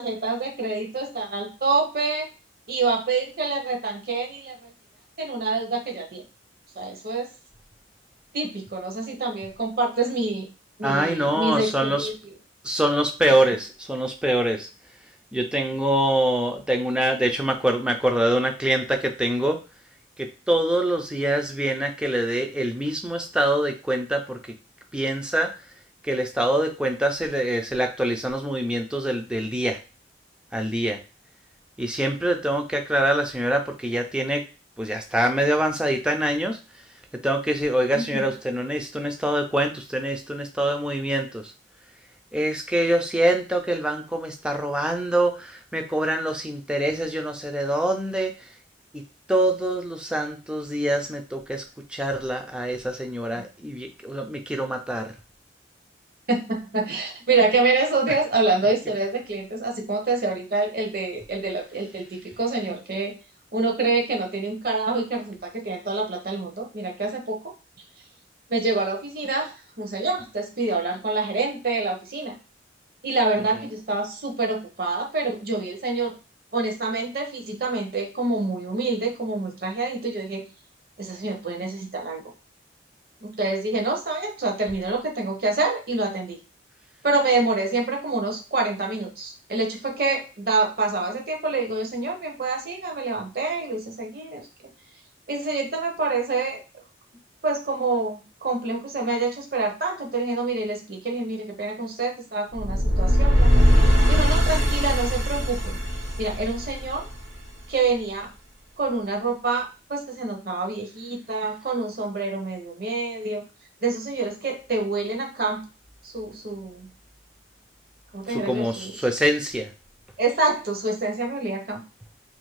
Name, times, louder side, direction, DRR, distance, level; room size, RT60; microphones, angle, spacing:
voice 1, 0.0-2.3 2.7-4.7 5.2-6.3 6.8-7.3 8.3-10.5 10.8-12.1 37.9-38.3 53.3-53.4 56.3-63.1 63.5-67.5 68.5-72.4 73.0-76.2 76.5-80.5 81.0-82.2 83.2-86.4 87.0-94.5 95.3-96.6 97.4-103.6 104.1-105.8 106.2-107.1 107.7-108.3 108.8-113.4 113.8-115.7 116.1-116.9 118.1-118.9 120.2-121.8, right 3 dB, 55° right, 2 dB, 0.7 m, -26 dB
voice 2, 10.8-12.1 12.6-14.7 15.3-19.6 20.2-24.4 24.9-25.5 26.0-29.8 30.5-31.0 31.8-34.5 34.8-36.6 37.2-41.5 42.3-48.3 48.9-49.0 49.3-51.6 51.9-55.1 118.3-119.7, right 1 dB, 5° right, 4 dB, 0.3 m, -24 dB
sound 1, 102.5-107.6, equal, 90° right, 1.1 m, -20 dB
2.6 x 2.5 x 3.1 m, 0.31 s
head